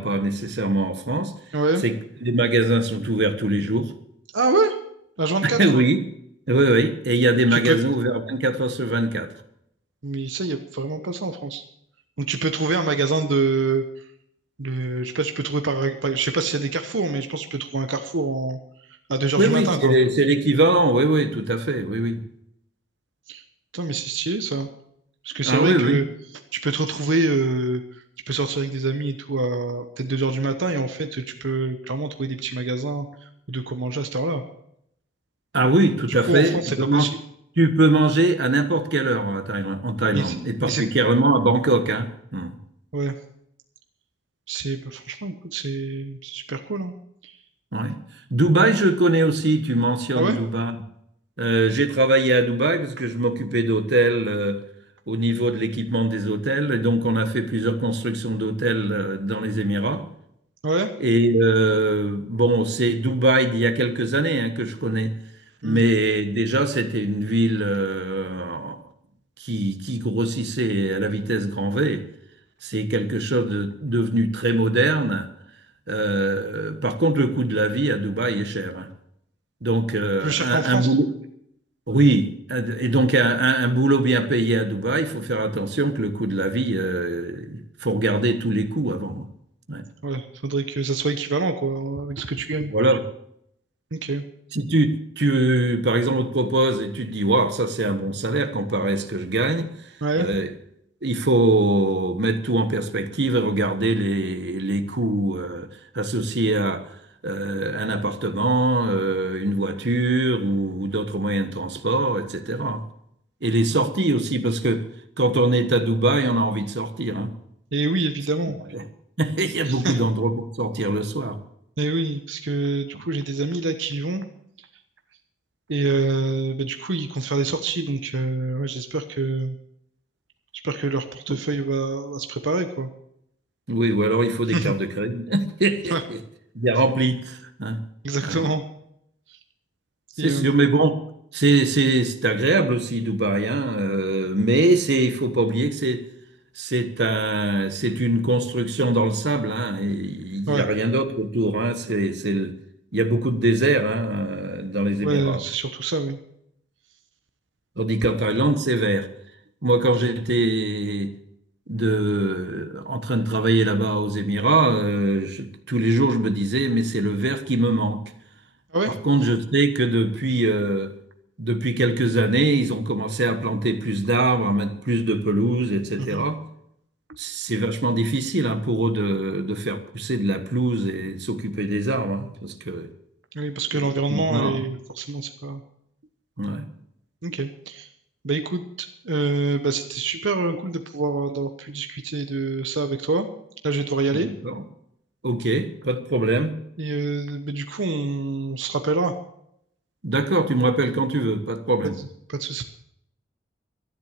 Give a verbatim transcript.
pas nécessairement en France, Ouais. c'est que les magasins sont ouverts tous les jours. Ah ouais? H vingt-quatre? Oui, oui, oui. Et il y a des Tu peux. magasins ouverts vingt-quatre heures sur vingt-quatre. Mais ça, il y a vraiment pas ça en France. Donc tu peux trouver un magasin de, de... Je sais pas, tu peux trouver par... par- Je sais pas s'il y a des carrefours, mais je pense que tu peux trouver un carrefour en... à deux heures Oui, du oui, matin, c'est quoi. l'é- c'est l'équivalent. Oui, oui, tout à fait. Oui, oui. Putain, mais c'est stylé ça. Parce que c'est Ah oui, vrai oui. que tu peux te retrouver, euh, tu peux sortir avec des amis et tout à peut-être deux heures du matin et en fait tu peux clairement trouver des petits magasins ou de quoi manger à cette heure-là. Ah oui, tout Du à coup en fait. France Tu c'est peux, pas man- possible. tu peux manger à n'importe quelle heure en Thaïlande, en Mais, Thaïlande, et mais c'est... particulièrement à Bangkok, hein. Hmm. Ouais. C'est... bah, franchement écoute c'est c'est super cool hein. Ouais. Dubaï, je connais aussi. Tu Ah mentionnes ouais? Dubaï. Euh, j'ai travaillé à Dubaï parce que je m'occupais d'hôtels euh, au niveau de l'équipement des hôtels. Et donc, on a fait plusieurs constructions d'hôtels euh, dans les Émirats. Ouais? Et euh, bon, c'est Dubaï d'il y a quelques années hein, que je connais. Mhm. Mais déjà, c'était une ville euh, qui, qui grossissait à la vitesse grand V. C'est quelque chose de devenu très moderne. Euh, par contre, le coût de la vie à Dubaï est cher, hein. Donc, Plus euh, cher qu'en un, un France? boulot, oui, et donc un, un- un boulot bien payé à Dubaï, il faut faire attention que le coût de la vie, il faut regarder tous les coûts avant. Ouais. Ouais, faudrait que ça soit équivalent quoi, avec ce que tu gagnes. Voilà. Ok. Si tu, tu, par exemple, on te propose et tu te dis, waouh, ça c'est un bon salaire comparé à ce que je gagne, Ouais. euh, il faut mettre tout en perspective et regarder les, les coûts euh, associés à euh, un appartement, euh, une voiture ou, ou d'autres moyens de transport, et cetera. Et les sorties aussi, parce que quand on est à Dubaï, on a envie de sortir, hein. Et oui, évidemment. Il y a beaucoup d'endroits pour sortir le soir. Et oui, parce que du coup j'ai des amis là qui y vont et euh, bah, du coup ils comptent faire des sorties donc euh, ouais, j'espère que j'espère que leur portefeuille va, va se préparer quoi. Oui, ou alors il faut des cartes de crédit Ouais, bien remplies, hein. Ouais. exactement. Et C'est euh, sûr, mais bon, c'est c'est- c'est agréable aussi, Dubaï, hein, euh, mais c'est, il faut pas oublier que c'est c'est un, c'est une construction dans le sable, hein, et il n'y a ouais, rien d'autre autour, hein, c'est, c'est le- il y a beaucoup de désert, hein, euh, dans les ouais, c'est Émirats. surtout ça, oui. Tandis qu'en Thaïlande, c'est vert. Moi, quand j'étais de, en train de travailler là-bas aux Émirats, euh, je- tous les jours, je me disais, mais c'est le vert qui me manque. Ah ouais? Par contre, je sais que depuis, euh, depuis quelques années, ils ont commencé à planter plus d'arbres, à mettre plus de pelouse, Mhm. et cetera. C'est vachement difficile hein, pour eux de, de faire pousser de la pelouse et de s'occuper des arbres, hein, parce que Oui, parce que le l'environnement climat, est forcément c'est pas. ouais. Ok. Bah écoute, euh, bah c'était super euh, cool de pouvoir euh, d'avoir pu discuter de ça avec toi. Là je vais devoir y aller. D'accord. Ok, pas de problème. Et euh, bah, du coup on se rappellera. D'accord, tu me rappelles quand tu veux, pas de Pas de, problème. pas de souci.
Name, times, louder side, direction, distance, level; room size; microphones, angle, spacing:
voice 1, 0.0-1.3 1.8-1.9 2.2-3.9 5.6-6.0 6.5-9.3 19.4-22.2 25.4-26.0 35.5-37.1 37.6-42.5 47.7-48.0 48.3-50.7 51.4-54.6 55.1-60.0 61.0-65.1 65.6-68.8 69.4-72.0 72.6-75.3 75.9-78.9 79.6-81.1 81.9-89.3 89.7-89.9 92.7-93.0 94.5-99.7 100.2-100.5 101.0-105.7 105.9-106.8 107.2-112.8 113.4-114.8 115.2-117.3 118.7-118.8 119.2-121.4 131.3-131.4 133.7-136.2 136.5-137.8 138.2-138.4 140.2-140.9 141.3-146.0 146.6-152.5 152.9-155.4 157.8-159.1 159.6-161.1 161.7-168.0 168.9-170.9 171.4-176.4 177.2-182.9 183.7-183.8 184.1-184.6 186.4-186.7 194.4-194.6 195.2-196.5 200.0-202.0, right 2 dB, 60° right, 1.3 m, -22 dB
voice 2, 1.5-1.8 4.3-4.8 5.2-5.6 7.5-7.8 10.0-11.6 12.2-13.9 14.6-18.6 19.1-20.0 23.3-23.4 23.7-24.7 25.2-26.0 26.5-27.8 28.3-33.1 33.5-34.4 36.1-37.2 40.1-40.4 40.6-40.8 42.9-43.1 44.5-46.9 47.2-47.3 50.1-50.4 60.6-60.9 65.6-65.8 80.2-80.9 90.0-92.7 93.9-94.2 100.0-100.3 113.7-113.9 117.7-118.6 119.6-120.0 121.8-124.2 125.7-129.5 130.6-132.9 134.5-134.7 135.9-136.0 138.0-138.6 140.2-140.5 150.5-150.6 155.0-156.2 168.7-168.9 176.0-176.2 183.3-185.6 187.2-187.9 188.2-193.3 193.6-194.3 196.8-199.1 201.8-201.9 202.3-202.6, right 3 dB, 80° right, 1.0 m, -25 dB
13.0 x 10.5 x 6.7 m
head